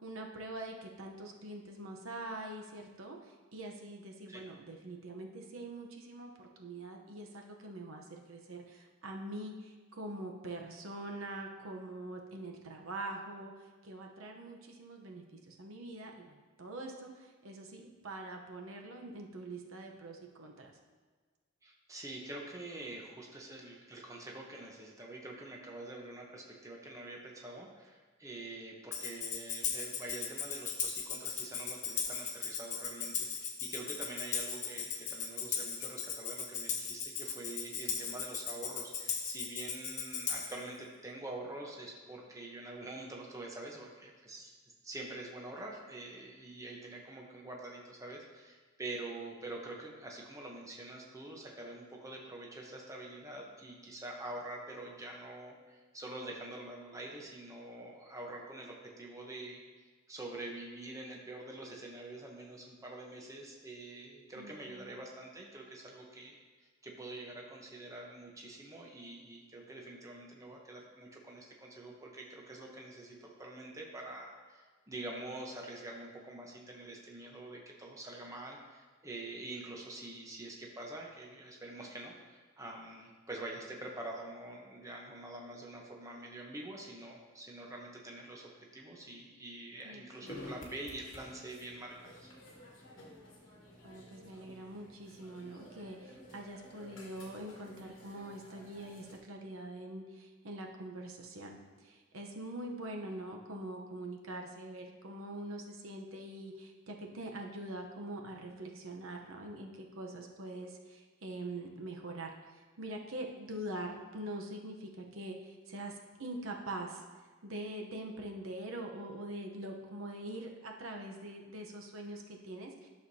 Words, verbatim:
una prueba de qué tantos clientes más hay, ¿cierto? Y así decir, sí. bueno, definitivamente sí hay muchísima oportunidad y es algo que me va a hacer crecer a mí como persona, como en el trabajo, que va a traer muchísimos beneficios a mi vida. Y todo esto, eso sí, para ponerlo en, en tu lista de pros y contras. Sí, creo que justo ese es el el consejo que necesitaba, y creo que me acabas de abrir una perspectiva que no había pensado, eh, porque, eh, vaya, el tema de los pros y contras quizá no lo tenía tan aterrizado realmente. Y creo que también hay algo que que también me gustaría mucho rescatar de lo que me dijiste, que fue el tema de los ahorros. Si bien actualmente tengo ahorros, es porque yo en algún momento los tuve, ¿sabes? Porque, pues, siempre es bueno ahorrar, eh, y ahí tenía como que un guardadito, ¿sabes? Pero pero creo que así como lo mencionas tú, sacarle un poco de provecho a esta estabilidad y quizá ahorrar, pero ya no solo dejándolo al aire, sino ahorrar con el objetivo de sobrevivir en el peor de los escenarios, al menos un par de meses, eh, creo que me ayudaría Ujú. bastante. Creo que es algo que que puedo llegar a considerar muchísimo, y y creo que definitivamente me voy a quedar mucho con este consejo, porque creo que es lo que necesito actualmente para, digamos, arriesgarme un poco más sin tener este miedo de que todo salga mal, eh, e incluso si si es que pasa, que esperemos que no, am, pues vaya, esté preparado, no ya no nada más de una forma medio ambigua, sino sino realmente tener los objetivos y y, eh, incluso el plan B y el plan C bien marcados. Bueno, pues me alegra muchísimo, ¿no? Que hayas podido encontrar como esta guía y esta claridad en, en la conversación. Es muy bueno, ¿no? Como comunicarse, ver cómo uno se siente y ya que te ayuda como a reflexionar, ¿no? En, en qué cosas puedes em, mejorar. Mira que dudar no significa que seas incapaz de, de emprender o, o- o de lo, como de ir a través de de esos sueños que tienes,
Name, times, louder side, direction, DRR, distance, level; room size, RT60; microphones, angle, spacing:
voice 1, 0.0-13.5 13.8-20.7 64.3-65.0 89.8-90.6 93.8-112.3 112.8-117.0 117.4-122.9, right 1 dB, 80° right, 2 dB, 0.9 m, -44 dB
voice 2, 21.6-44.5 44.8-66.4 66.8-92.3, right 2 dB, 15° right, -1 dB, 0.9 m, -46 dB
Tambourine, 28.9-40.6, left 6 dB, 35° left, 0.8 m, -37 dB
sound 1, 90.2-99.2, left 1 dB, 65° left, 1.5 m, -52 dB
11.0 x 6.4 x 2.8 m, 1.4 s
head